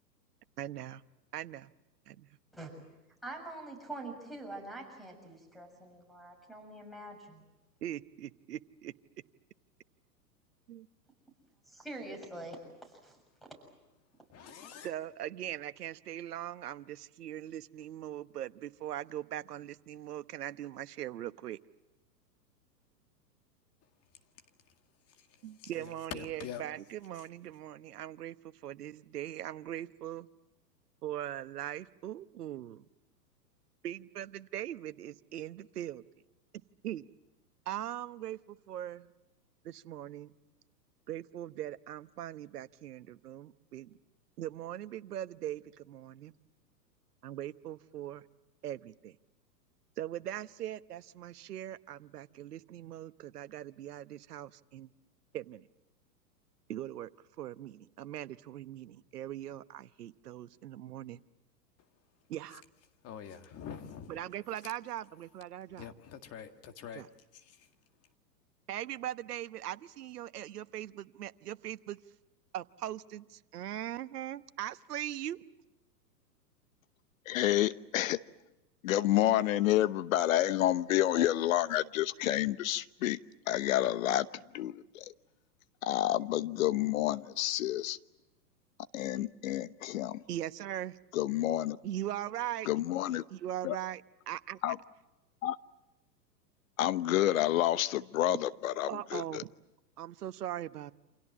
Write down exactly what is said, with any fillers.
I know. I know. I know. I'm only twenty-two, and I can't do stress anymore. I can only imagine. Seriously. So, again, I can't stay long. I'm just here in listening mode. But before I go back on listening mode, can I do my share real quick? Good morning, everybody. Good morning. Good morning. I'm grateful for this day. I'm grateful for life. Ooh, ooh. Big Brother David is in the building. I'm grateful for this morning. Grateful that I'm finally back here in the room. Big, good morning, Big Brother David. Good morning. I'm grateful for everything. So with that said, that's my share. I'm back in listening mode because I got to be out of this house in ten minutes to go to work for a meeting, a mandatory meeting. Ariel, I hate those in the morning. Yeah. Oh, yeah. But I'm grateful I got a job. I'm grateful I got a job. Yep, that's right. That's right. Hey, Big Brother David, I be seeing your your Facebook your Facebook uh, postings. Mm-hmm. I see you. Hey, good morning, everybody. I ain't gonna be on here long. I just came to speak. I got a lot to do today. Uh, but good morning, sis and and Kim. Yes, sir. Good morning. You all right? Good morning. You all right? I, I, I, I'm good. I lost a brother, but I'm Uh-oh. good. I'm so sorry about that.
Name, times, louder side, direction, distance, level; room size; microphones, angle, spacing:
voice 1, 0.6-1.0 1.3-1.7 2.1-2.3 7.8-8.9 10.7-10.9 14.8-21.6 25.4-30.3 31.0-32.8 33.8-36.0 36.8-37.0 37.7-39.1 39.6-40.3 41.1-44.0 44.4-46.3 47.2-48.3 48.6-49.2 50.0-54.9 55.3-55.7 56.7-57.1 57.4-61.2 62.3-62.6 64.1-65.9 66.9-67.1 68.7-72.0 72.5-75.4 90.3-91.0 91.8-92.7 93.3-94.6 98.9-99.5 100.0-100.9, right 12 dB, 65° right, 1.2 m, -40 dB
voice 2, 3.2-7.4 11.7-13.2, right 2 dB, ahead, 6.8 m, -45 dB
voice 3, 14.3-14.9 25.1-26.6 63.0-64.2 65.8-67.1 67.3-67.7, left 8 dB, 30° left, 2.1 m, -45 dB
voice 4, 77.3-78.2 78.8-83.2 83.5-84.3 84.5-85.1 85.8-88.0 88.9-90.2 91.1-91.8 92.7-93.2 93.6-93.8 94.6-94.8 95.4-95.6 96.8-99.4, left 13 dB, 50° left, 1.1 m, -29 dB
29.0 x 27.0 x 7.5 m
hypercardioid pair, 115°, 50 cm